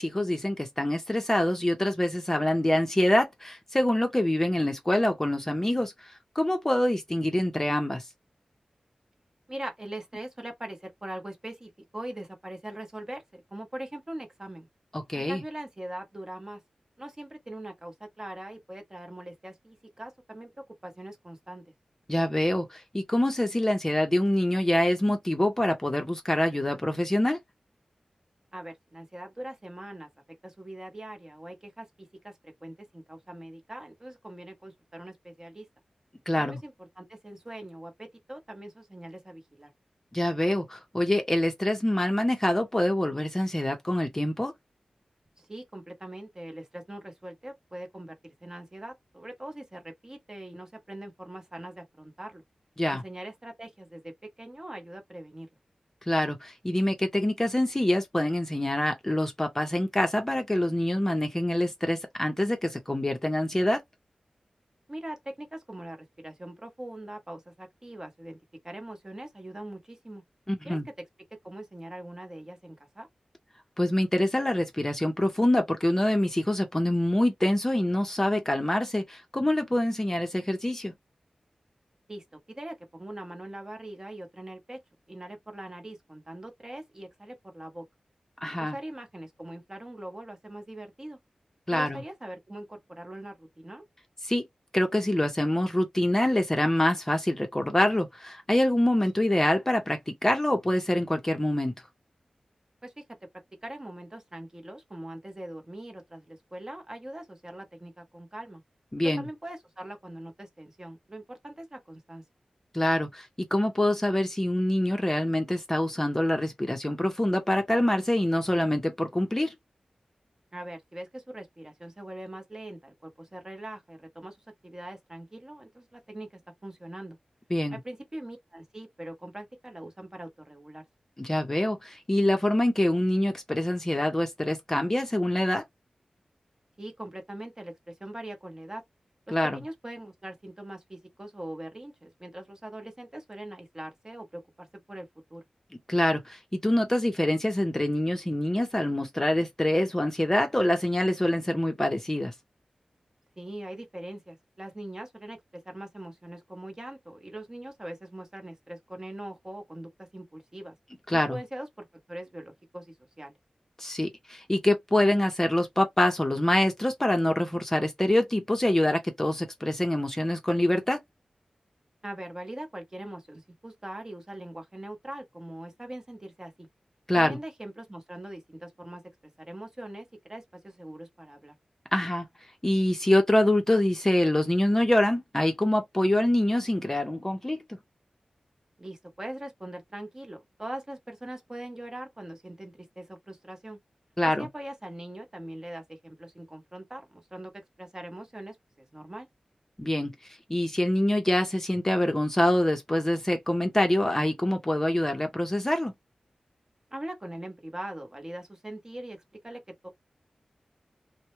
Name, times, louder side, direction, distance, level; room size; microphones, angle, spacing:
voice 1, 0.0-8.0 14.9-15.4 22.1-27.4 36.3-36.6 40.1-44.5 52.8-53.0 56.1-63.8 70.5-70.8 73.8-80.9 88.4-88.8 91.7-92.0 94.2-94.4 94.7-101.7 108.9-109.3 112.7-119.5 127.5-127.8 131.2-135.6 139.3-139.6 145.9-152.3 161.1-161.4 163.8-171.0 177.1-177.4 181.9-182.3 182.6-187.8 194.2-194.5 199.8-200.1 200.5-205.9, left 1 dB, 20° left, 0.6 m, -25 dB
voice 2, 9.5-14.7 15.1-16.6 17.0-21.6 28.5-30.1 30.4-35.7 36.4-39.7 45.4-52.4 52.9-55.5 64.9-68.4 68.6-70.2 70.6-70.9 71.4-73.1 82.1-82.2 82.6-84.8 85.1-87.8 88.6-91.2 91.7-93.8 102.8-103.0 103.6-108.6 109.2-112.2 120.5-124.4 124.6-127.2 127.7-130.8 136.8-138.8 139.3-145.4 153.4-155.4 155.7-160.7 161.1-163.4 172.0-176.7 177.1-179.0 179.4-181.5 188.8-193.8 194.2-199.3 206.9-209.9, right 1 dB, 25° right, 0.7 m, -42 dB
2.1 x 2.0 x 2.9 m
wide cardioid pair, 70°, 2 cm